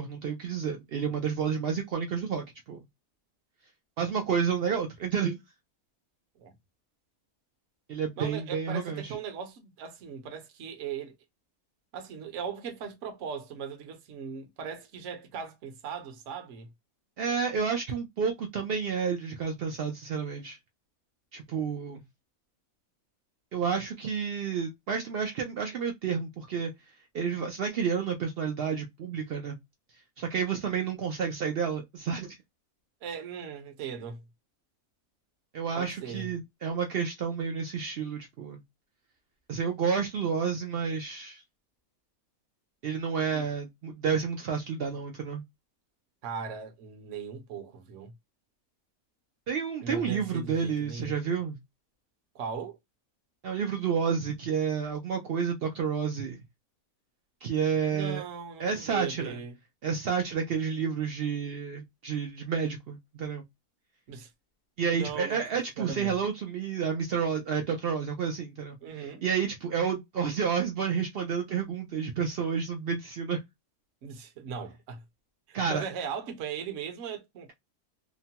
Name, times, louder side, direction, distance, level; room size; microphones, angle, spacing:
voice 1, 0.0-2.8 4.0-5.4 7.9-9.1 17.2-20.6 21.3-22.0 23.5-26.7 27.1-29.6 30.2-32.4 35.5-38.6 39.5-41.4 42.8-45.4 49.5-51.6 53.4-56.4 57.4-58.2 58.6-59.4 59.8-63.4 64.8-73.4 75.5-75.8, right 6 dB, 75° right, 0.5 m, -30 dB
voice 2, 8.2-11.1 11.9-16.7 21.5-21.6 33.0-34.2 35.8-36.3 43.3-43.5 46.2-48.1 49.8-51.4 52.3-52.8 57.9-59.6 64.1-64.3 64.9-65.4 65.8-66.2 68.8-69.2 74.0-75.0 75.5-77.5, right 6 dB, 60° right, 1.0 m, -38 dB
2.8 x 2.1 x 2.8 m
omnidirectional pair, 1.6 m